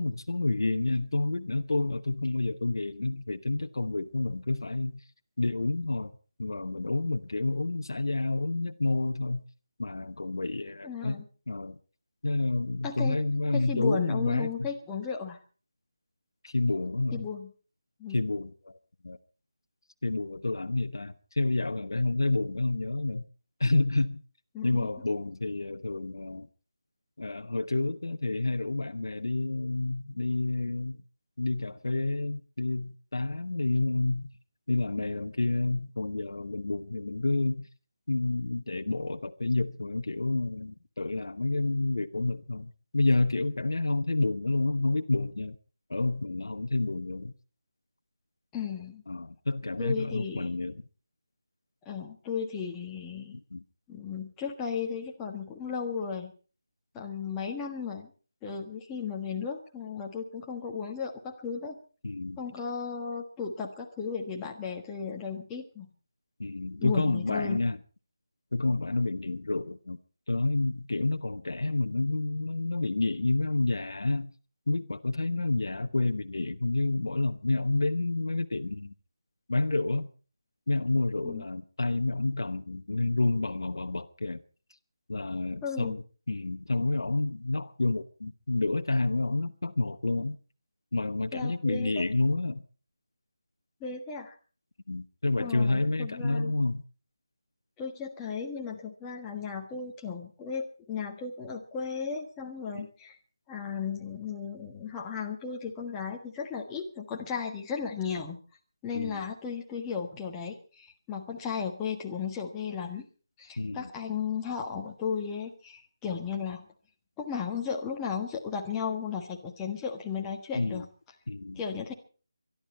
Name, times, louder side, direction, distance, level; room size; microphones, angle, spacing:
voice 1, 0.0-5.0 5.4-6.1 6.4-9.4 9.8-11.8 12.2-14.7 16.4-17.3 18.1-18.8 19.0-19.2 20.0-23.2 23.6-24.2 24.6-26.5 27.2-31.0 31.4-34.3 34.7-37.7 38.1-45.6 45.9-47.3 49.1-50.8 53.5-53.6 62.0-62.4 66.4-67.8 68.5-70.0 70.3-74.3 74.7-78.9 79.5-80.1 80.7-84.4 85.1-86.0 86.3-90.4 90.9-92.6 94.9-96.8 102.7-102.9 108.9-109.2 113.6-113.9 120.5-120.8 121.3-121.6, left 2 dB, 70° left, 1.0 m, -29 dB
voice 2, 10.8-11.2 12.8-13.2 13.5-15.4 17.1-17.5 18.0-18.2 24.5-24.9 48.5-49.0 49.8-50.5 51.8-53.4 53.9-56.3 56.9-58.1 58.4-61.8 62.4-65.9 66.8-67.6 75.4-75.5 81.2-81.4 85.6-86.0 91.3-92.0 93.8-94.4 95.4-96.5 97.8-103.2 103.5-108.4 108.8-113.0 113.4-116.6 117.2-120.9 121.5-121.9, left 6 dB, 10° left, 1.5 m, -35 dB
23.5 x 12.0 x 4.4 m
figure-of-eight pair, 165°, 2 cm